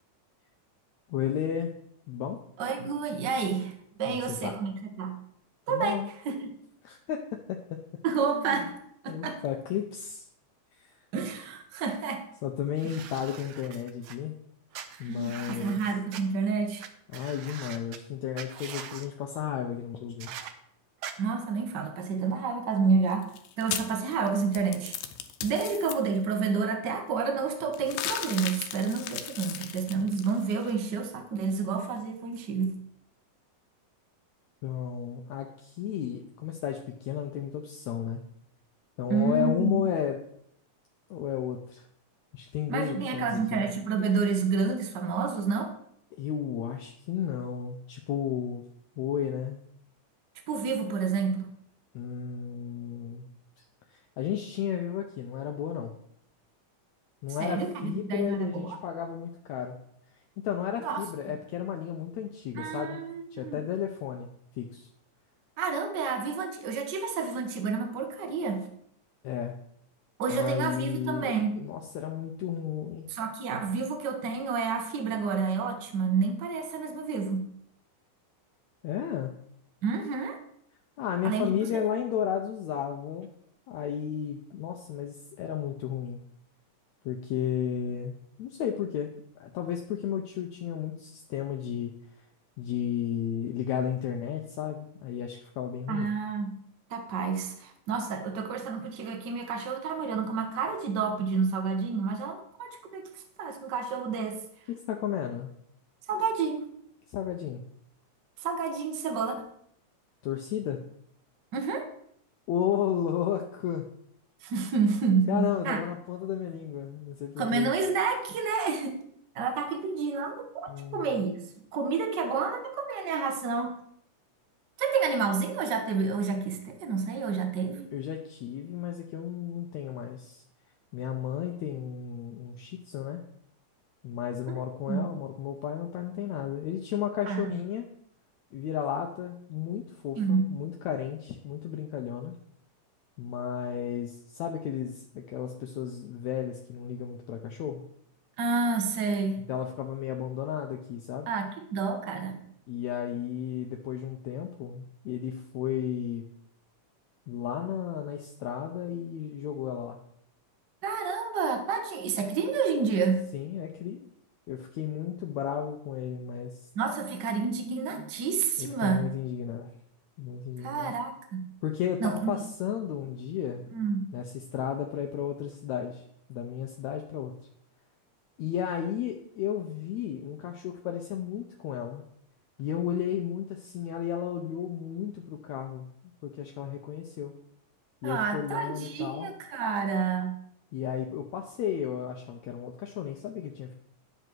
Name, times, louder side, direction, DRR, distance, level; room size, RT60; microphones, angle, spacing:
voice 1, 1.1-1.8 2.1-2.4 4.1-4.6 5.7-6.1 6.8-7.8 8.3-8.7 9.1-10.3 10.8-11.0 12.4-14.4 15.0-15.8 17.1-20.3 34.6-38.2 39.0-40.2 41.1-41.9 42.3-43.7 46.2-48.6 49.0-49.6 51.9-53.3 53.6-55.9 57.2-59.8 60.4-63.0 63.3-64.3 64.6-64.9 69.2-69.6 70.3-73.1 78.8-79.3 81.0-83.3 83.7-86.2 87.1-89.1 89.4-91.9 92.6-96.1 104.7-105.5 107.1-107.6 110.2-110.8 112.5-113.9 115.3-117.7 120.7-121.1 127.9-130.4 130.9-133.2 134.0-137.9 138.5-142.4 143.2-147.8 149.5-151.3 152.7-156.2 157.3-160.0 163.3-164.1 164.5-166.7 168.6-169.7 170.2-171.0 171.6-173.6 174.1-177.3 178.4-182.0 182.6-185.9 186.2-187.3 188.0-189.3 190.7-193.8, left 9 dB, 75° left, 3 dB, 1.8 m, -33 dB
voice 2, 2.6-5.2 5.7-6.5 8.0-9.4 11.1-12.2 15.1-16.8 21.2-23.3 23.6-25.0 25.4-32.7 39.1-39.8 42.7-45.7 50.5-51.5 57.4-58.8 60.8-61.0 62.5-63.6 65.6-68.7 70.2-71.6 73.1-77.5 79.8-80.4 81.2-81.8 95.9-96.5 96.9-103.1 103.4-104.4 106.1-106.7 108.4-109.5 111.5-111.9 114.4-115.8 117.4-119.0 119.3-121.3 121.7-123.7 124.8-127.9 134.5-134.6 134.9-135.1 137.3-137.5 140.2-140.5 148.4-149.4 151.3-152.4 160.8-163.2 166.7-169.1 170.6-171.5 172.0-172.3 173.7-174.0 188.0-190.3, right 5 dB, 55° right, 5 dB, 1.2 m, -29 dB
sound 1, 12.8-14.2 14.7-16.2 16.8-16.9 17.1-18.0 18.3-19.1 20.2-20.5 21.0-21.1, right 9 dB, 85° right, 1.4 m, -42 dB
sound 2, 23.1-25.9 27.7-30.7, left 11 dB, 90° left, 2.4 m, -36 dB
10.0 x 7.9 x 4.6 m, 0.69 s
omnidirectional pair, 3.7 m